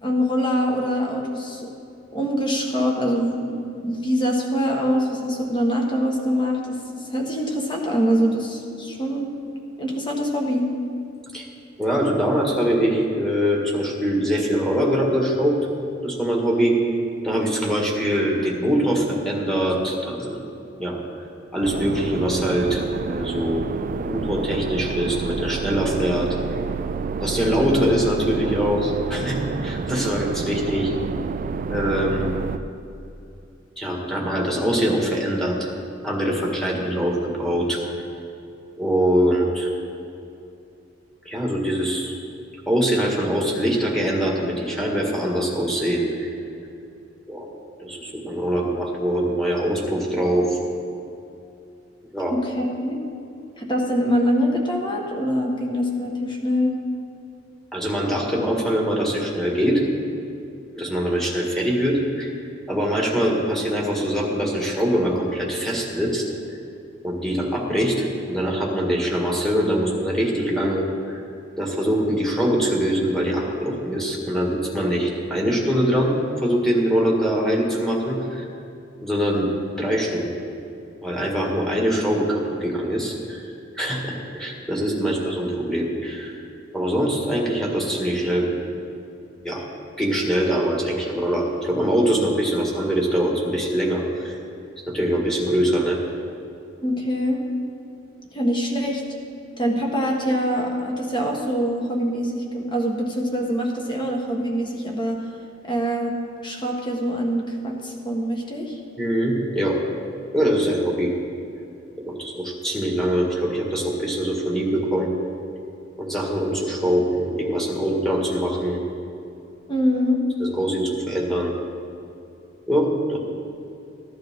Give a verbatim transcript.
am Roller oder Autos umgeschraubt? Also wie sah es vorher aus? Was hast du danach daraus gemacht? Das, das hört sich interessant an. Also das ist schon ein interessantes Hobby. Ja, also damals habe ich äh, zum Beispiel sehr viel Roller gra- geschraubt. Das war mein Hobby. Da habe ich zum Beispiel den Motor verändert, dann, ja, alles Mögliche, was halt äh, so motortechnisch ist, damit er schneller fährt. Dass der lauter ist natürlich auch. Das war ganz wichtig. Ähm, ja, da haben wir halt das Aussehen auch verändert, andere Verkleidung draufgebaut. Und ja, so dieses Aussehen halt von außen Lichter geändert, damit die Scheinwerfer anders aussehen. Ja, das ist so beim Roller gemacht worden, neuer Auspuff drauf. Ja, Okay. Hat das denn immer lange gedauert oder ging das relativ schnell? also man dachte am Anfang immer, dass es schnell geht, dass man damit schnell fertig wird. Aber manchmal passieren einfach so Sachen, dass eine Schraube mal komplett fest sitzt und die dann abbricht. Und danach hat man den Schlamassel und dann muss man richtig lange da versuchen, die Schraube zu lösen, weil die abgebrochen ist. Und dann sitzt man nicht eine Stunde dran und versucht den Roller da heile zu machen, sondern drei Stunden, weil einfach nur eine Schraube kaputt gegangen ist. Das ist manchmal so ein Problem. Aber sonst eigentlich hat das ziemlich schnell, ja, ging schnell damals eigentlich am Roller. Ich glaube, am Auto ist noch ein bisschen was anderes, dauert es ein bisschen länger. Ist natürlich auch ein bisschen größer, ne? Okay. Ja, nicht schlecht. Dein Papa hat ja, hat das ja auch so hobbymäßig gemacht, also beziehungsweise macht das ja immer noch hobbymäßig, aber er schraubt ja so an Quatsch rum, richtig? Mhm. Ja. Ja, das ist ein Hobby. Der macht das auch schon ziemlich lange. Ich glaube, ich habe das auch ein bisschen so von ihm bekommen. Und Sachen umzuschrauben, irgendwas am Auto dran zu machen, Mhm. das Aussehen zu verändern. Ja,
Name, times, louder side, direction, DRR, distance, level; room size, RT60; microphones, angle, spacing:
voice 1, 0.0-1.7 2.1-3.5 3.8-9.3 9.8-10.6 52.3-53.0 53.5-56.7 96.8-97.4 98.3-99.0 99.6-105.2 105.7-106.1 106.4-108.8 119.7-120.2, equal, 25° left, 0 dB, 1.6 m, -24 dB
voice 2, 11.8-15.5 16.0-16.8 17.2-20.4 20.8-21.0 21.5-23.6 24.1-26.6 27.2-30.9 31.7-32.3 33.8-35.7 36.0-37.8 38.8-39.7 41.3-42.1 42.7-46.3 47.3-47.4 47.8-50.6 52.1-52.3 57.7-59.8 60.8-62.3 62.7-66.2 67.0-71.2 71.6-76.1 76.4-78.5 79.0-79.5 79.8-80.3 81.0-83.5 83.7-86.3 86.7-88.5 89.4-89.6 90.0-94.4 94.9-96.0 109.0-109.8 110.3-111.1 112.1-115.1 116.0-118.8 120.4-121.5 122.7-123.2, equal, ahead, -3 dB, 1.8 m, -23 dB
sound 1, 21.6-32.6, right 5 dB, 45° right, 0.3 m, -29 dB
15.0 x 11.5 x 3.7 m, 2.6 s
head